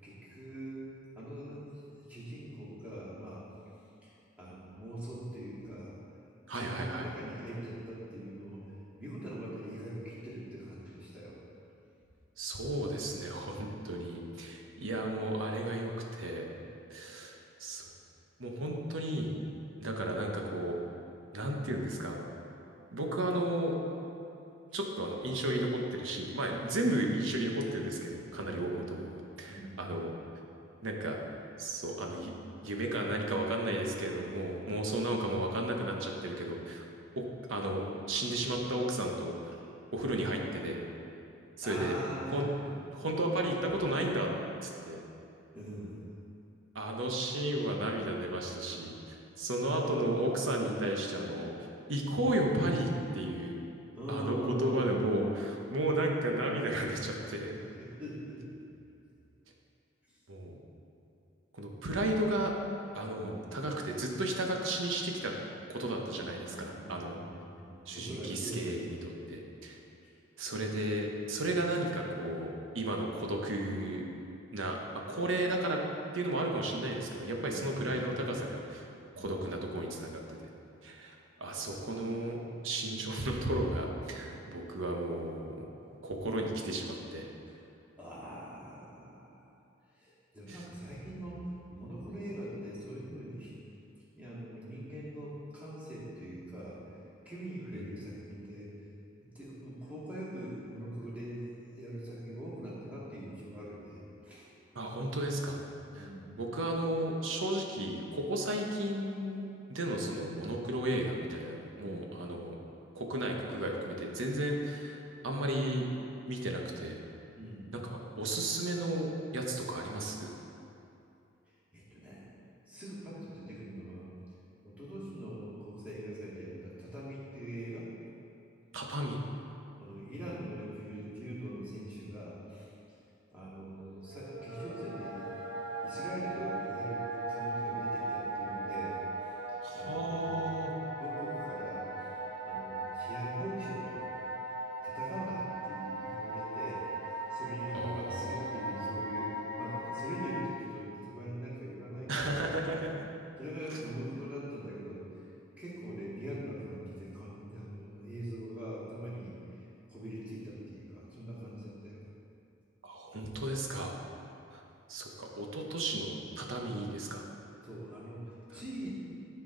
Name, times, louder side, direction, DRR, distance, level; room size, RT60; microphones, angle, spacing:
voice 1, 0.0-1.6 2.0-3.4 3.7-5.9 6.5-8.6 9.0-11.4 28.1-29.0 29.5-29.8 41.6-42.5 45.5-46.0 54.0-55.2 57.5-58.5 60.1-60.2 63.2-63.4 66.1-69.0 70.0-70.1 77.4-78.2 79.1-79.4 88.0-89.5 89.9-93.6 94.2-96.8 97.3-98.7 99.2-104.5 105.9-106.6 111.8-112.1 117.4-117.7 121.7-122.2 122.7-124.1 124.6-127.9 129.8-132.7 133.3-135.3 135.8-139.3 139.7-142.1 142.4-144.0 144.8-152.5 153.4-155.0 155.6-162.0 167.6-168.9, right 1 dB, 5° right, -9 dB, 2.0 m, -43 dB
voice 2, 6.5-7.1 12.4-16.5 16.9-17.3 17.6-17.9 18.4-19.3 19.8-20.8 21.3-22.2 22.9-23.7 24.7-30.1 30.8-31.2 31.6-32.3 32.6-36.8 37.2-39.5 39.9-40.8 41.6-42.0 42.3-42.5 42.9-44.3 44.6-45.0 46.7-51.5 51.9-53.6 54.1-57.5 60.3-60.6 61.5-62.5 62.9-65.3 65.7-67.2 67.9-69.0 69.3-69.8 70.4-74.0 74.5-74.8 75.1-75.8 76.1-78.8 79.2-80.2 80.8-82.4 82.6-85.7 86.0-87.3 90.5-90.6 97.7-97.9 104.7-105.6 106.0-106.1 106.4-109.4 109.7-112.6 112.9-115.0 115.2-115.9 116.3-117.0 117.8-120.3 128.7-129.2 139.6-140.7 147.7-148.9 152.1-152.9 162.8-163.9 164.5-164.6 164.9-167.2, right 1 dB, 85° right, 1 dB, 1.0 m, -34 dB
sound 1, 134.0-150.5, right 2 dB, 60° right, 1.0 m, -38 dB
12.5 x 4.6 x 3.9 m, 2.7 s
head